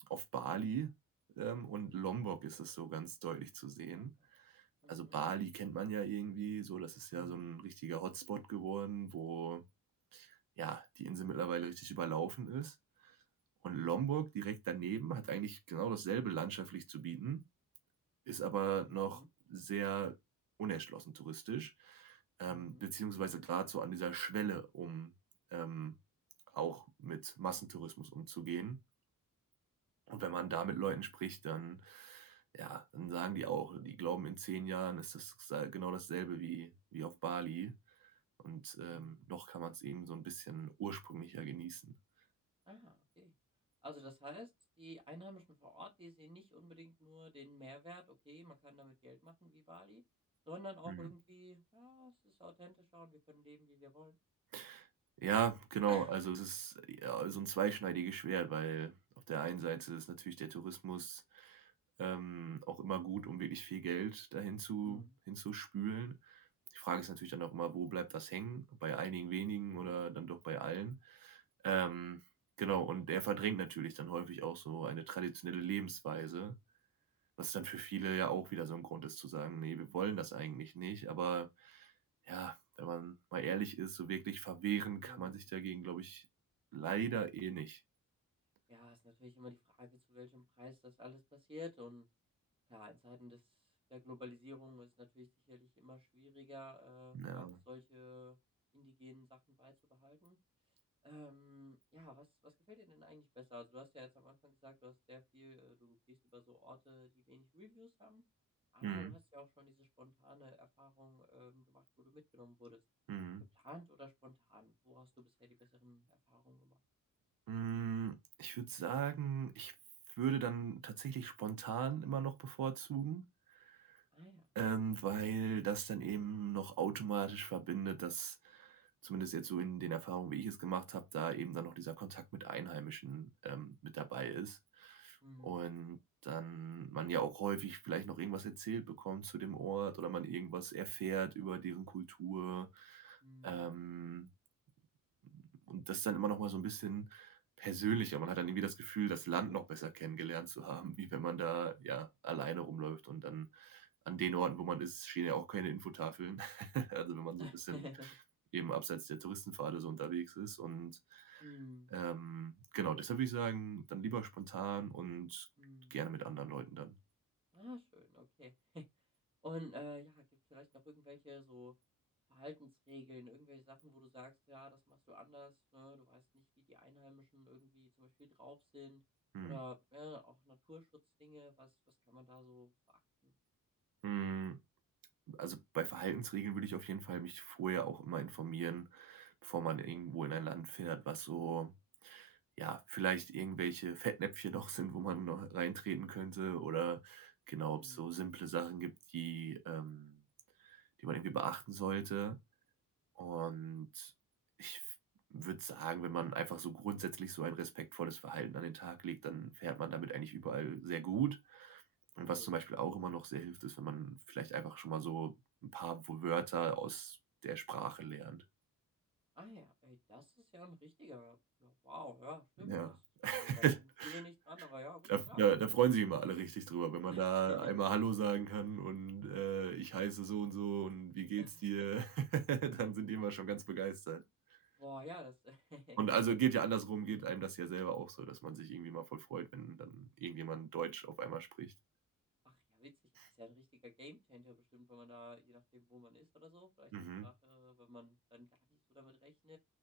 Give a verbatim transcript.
auf Bali, ähm, und Lombok ist es so ganz deutlich zu sehen. Also, Mhm. Bali kennt man ja irgendwie so, das ist ja so 'n richtiger Hotspot geworden, wo, ja, die Insel mittlerweile richtig überlaufen ist. Und Lombok direkt daneben hat eigentlich genau dasselbe landschaftlich zu bieten, ist aber noch sehr unerschlossen touristisch, ähm, Mhm. beziehungsweise grad so an dieser Schwelle, um, ähm, auch mit Massentourismus umzugehen. Und wenn man da mit Leuten spricht, dann ja, dann sagen die auch, die glauben, in zehn Jahren ist das sa genau dasselbe wie wie auf Bali und, ähm, noch kann man's eben so 'n bisschen ursprünglicher genießen. Ah, okay. Also, das heißt, die Einheimischen vor Ort, die sehen nicht unbedingt nur den Mehrwert, okay, man kann damit Geld machen wie Bali, sondern auch Mhm. irgendwie, ja, es ist authentischer und wir können leben, wie wir wollen. Ja, genau. Also, es ist, ja, so 'n zweischneidiges Schwert, weil auf der einen Seite ist natürlich der Tourismus, ähm, auch immer gut, um wirklich viel Geld dahin zu Mhm. hinzuspülen. Die Frage ist natürlich dann auch immer, wo bleibt das hängen? Bei einigen wenigen oder dann doch bei allen? Ähm, genau, und der verdrängt natürlich dann häufig auch so eine traditionelle Lebensweise, was dann für viele ja auch wieder so 'n Grund ist zu sagen: „Ne, wir wollen das eigentlich nicht.“ Aber ja, wenn man mal ehrlich ist, so wirklich verwehren kann man sich Mhm. dagegen, glaube ich, leider eh nicht. Ja, ist natürlich immer die Frage, zu welchem Preis das alles passiert und klar, in Zeiten des der Globalisierung ist natürlich sicherlich immer schwieriger, äh, ja, auch Ja. solche indigenen Sachen beizubehalten. Ähm, ja, was was gefällt dir denn eigentlich besser? Also, du hast ja jetzt am Anfang gesagt, du hast sehr viel äh, du gehst über so Orte, die wenig Reviews haben, aber du Mhm. hast ja auch schon diese spontane Erfahrung, ähm, gemacht, wo du mitgenommen wurdest. Mhm. Geplant oder spontan? Wo hast du bisher die besseren Erfahrungen gemacht? Hm, ich würde sagen, ich würde dann tatsächlich spontan immer noch bevorzugen Ah ja. ähm, weil das dann eben noch automatisch verbindet, dass zumindest jetzt so in den Erfahrungen, wie ich es gemacht habe, da eben dann noch dieser Kontakt mit Einheimischen, ähm, mit dabei ist. Mhm. Und dann man ja auch häufig vielleicht noch irgendwas erzählt bekommt zu dem Ort oder man irgendwas erfährt über deren Kultur, Mhm. ähm, und das dann immer noch mal so 'n bisschen persönlicher. Man hat dann irgendwie das Gefühl, das Land noch besser kennengelernt zu haben, wie wenn man da, ja, alleine rumläuft und dann an den Orten, wo man ist, stehen ja auch keine Infotafeln. Also, wenn man so 'n bisschen eben abseits der Touristenpfade so unterwegs ist und, Mhm. ähm, genau, deshalb würde ich sagen, dann lieber spontan und Mhm. gerne mit anderen Leuten dann. Ah, schön, okay. Und, äh, ja, gibt's vielleicht noch irgendwelche so Verhaltensregeln, irgendwelche Sachen, wo du sagst: „Ja, das machst du anders“, ne? Du weißt nicht, wie die Einheimischen irgendwie zum Beispiel drauf sind Mhm. oder, ne, auch Naturschutzdinge. Was was kann man da so beachten? Hm, also, bei Verhaltensregeln würde ich auf jeden Fall mich vorher auch immer informieren, bevor man irgendwo in ein Land fährt, was so ja, vielleicht irgendwelche Fettnäpfchen noch sind, wo man noch reintreten könnte oder genau, ob's Mhm. so simple Sachen gibt, die, ähm die man irgendwie beachten sollte. Und ich f würde sagen, wenn man einfach so grundsätzlich so ein respektvolles Verhalten an den Tag legt, dann fährt man damit eigentlich überall sehr gut. Und was zum Schön. Beispiel auch immer noch sehr hilft, ist, wenn man vielleicht einfach schon mal so 'n paar W Wörter aus der Sprache lernt. Ah ja, ey, das ist ja 'n richtiger ja, wow, ja, stimmt. Ja. Das also, da denken viele nicht dran, aber ja, gut, Da klar. da da freuen sich immer alle richtig drüber, wenn man da einmal hallo sagen kann und, äh, ich heiße so und so und wie geht's dir? Dann sind die immer schon ganz begeistert. Boah, ja, das Und also, geht ja andersrum geht einem das ja selber auch so, dass man sich irgendwie mal voll freut, wenn dann irgendjemand Deutsch auf einmal spricht. Ach ja, witzig. Das ist ja 'n richtiger Gamechanger bestimmt, wenn man da je nachdem, wo man ist oder so, vielleicht 'ne Mhm. Sprache, wenn man dann gar nicht so damit rechnet.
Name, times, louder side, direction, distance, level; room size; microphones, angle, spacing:
voice 1, 0.1-0.9 1.4-4.6 4.9-9.6 10.1-12.7 13.0-13.2 13.6-17.4 18.3-19.2 19.5-20.1 20.6-25.1 25.5-25.9 26.5-28.8 30.1-37.8 38.0-38.1 38.4-41.9 50.9-51.1 54.5-54.9 55.2-58.9 59.3-61.7 62.0-66.5 66.7-72.2 72.6-76.6 77.4-81.9 82.3-86.2 86.7-87.8 97.1-97.6 108.8-109.1 113.1-113.4 117.5-119.7 120.2-124.0 124.6-135.2 135.4-144.3 145.3-145.4 145.7-157.8 158.5-161.5 161.9-165.5 165.9-166.9 179.3-179.6 184.0-184.6 185.3-191.7 192.0-200.2 200.6-202.4 203.2-204.1 204.6-204.9 205.3-211.8 212.2-215.3 215.6-217.2 217.4-218.4 222.6-222.9 223.2-224.2 225.1-234.2 234.5-234.6 236.0-241.7 246.9-247.3, right 8 dB, 80° right, 0.6 m, -39 dB
voice 2, 4.8-5.2 7.1-7.5 13.7-13.9 18.8-19.3 22.4-22.8 38.8-39.3 42.7-43.3 43.8-44.5 44.8-50.0 50.5-54.2 55.9-56.1 64.8-65.2 69.7-70.1 85.0-85.4 88.7-92.1 92.7-93.6 93.9-98.4 98.7-100.4 101.0-108.2 108.7-112.8 113.5-116.8 124.1-124.4 135.2-135.6 143.2-143.7 149.4-149.6 157.4-158.2 161.4-161.9 165.6-166.0 167.5-168.9 169.4-170.2 170.5-171.7 172.3-178.1 178.3-179.0 179.4-180.9 181.2-182.7 183.2-183.3 189.7-190.0 197.7-198.1 211.1-211.2 212.4-212.5 219.4-222.9 223.2-223.6 224.0-225.4 227.1-227.7 231.4-231.7 234.8-236.0 236.2-236.3 242.4-246.9 247.2-249.6, left 1 dB, 15° right, 1.1 m, -54 dB
3.9 x 2.3 x 2.6 m
wide cardioid pair, 90°, 34 cm